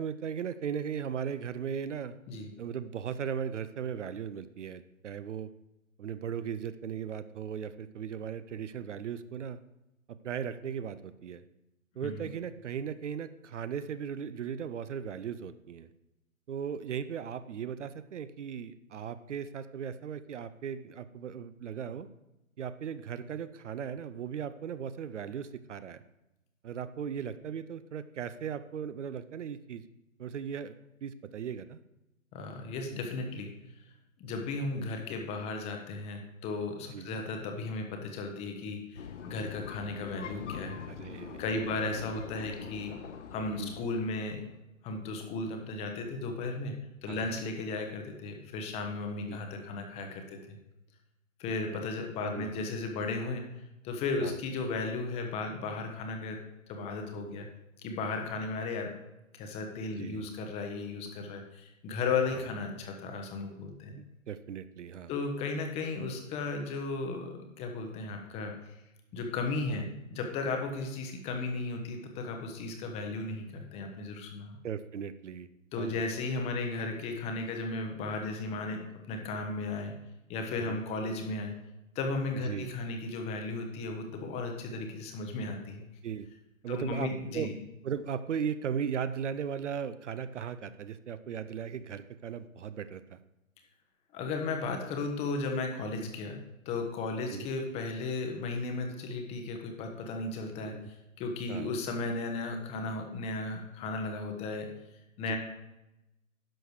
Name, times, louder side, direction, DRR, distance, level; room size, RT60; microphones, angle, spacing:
voice 1, 0.0-2.1 2.6-5.5 6.0-9.6 10.2-11.4 12.0-15.9 16.5-22.1 22.6-26.0 26.6-29.8 30.2-31.8 36.9-37.2 40.9-41.6 42.6-42.8 43.5-43.8 47.1-47.4 49.3-49.4 52.2-52.5 54.2-54.4 60.0-60.3 62.3-62.4 64.0-65.1 69.7-69.8 74.6-75.5 75.8-76.0 80.6-80.8 82.4-82.7 86.0-86.3 86.6-87.5 87.8-93.2 96.0-96.1 97.3-97.5 100.6-100.9 101.5-101.7 105.3-105.4, right 7 dB, 60° right, 13 dB, 0.7 m, -37 dB
voice 2, 32.3-33.5 34.2-40.8 41.4-43.0 43.3-44.5 44.8-50.6 51.4-53.5 53.8-56.4 56.7-57.5 57.8-59.0 59.3-63.9 65.1-68.5 69.1-74.6 75.7-79.9 80.3-81.5 81.9-85.8 86.7-87.5 94.1-100.8 101.2-104.7 105.2-105.4, left 3 dB, 15° left, 4 dB, 0.9 m, -35 dB
sound 1, 39.0-44.5, left 7 dB, 60° left, 0.9 m, -44 dB
10.5 x 6.4 x 4.7 m, 0.93 s
figure-of-eight pair, 130°, 41 cm